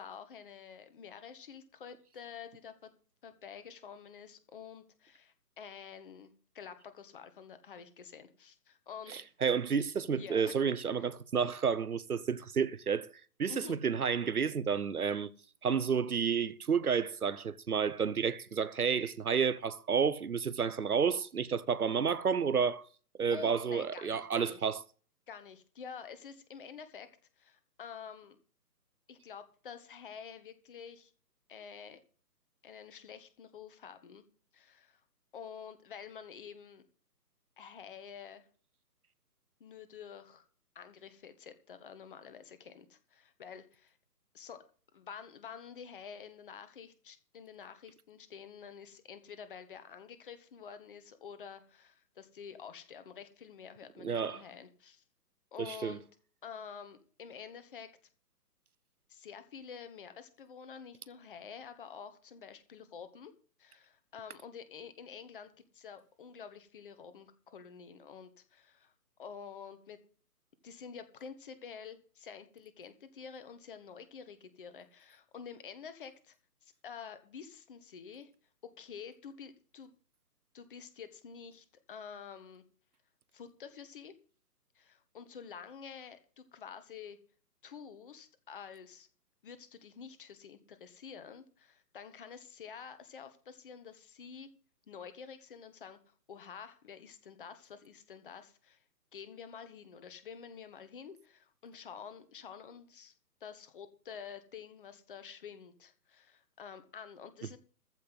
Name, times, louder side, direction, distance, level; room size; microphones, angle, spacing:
voice 1, 0.0-2.9 3.2-9.1 10.1-10.5 11.0-11.1 13.5-13.8 23.3-24.6 25.3-27.1 27.4-28.4 29.1-31.1 31.5-32.0 32.6-34.2 34.5-35.0 35.3-36.8 37.6-38.4 39.6-40.4 40.7-44.0 44.3-44.6 44.9-55.0 55.5-56.0 56.4-57.9 59.1-63.3 63.6-68.9 69.2-70.0 70.6-76.3 76.6-78.3 78.6-79.9 80.5-82.6 83.3-84.1 84.7-87.2 87.6-89.1 89.4-94.5 94.9-98.8 99.1-103.1 103.4-107.6, left 7 dB, 35° left, 1.6 m, -49 dB
voice 2, 9.1-13.1 13.4-15.3 15.6-22.9 23.2-24.8 54.0-54.4 55.6-56.0, right 6 dB, 65° right, 1.0 m, -31 dB
14.5 x 6.0 x 7.8 m
figure-of-eight pair, 140°, 49 cm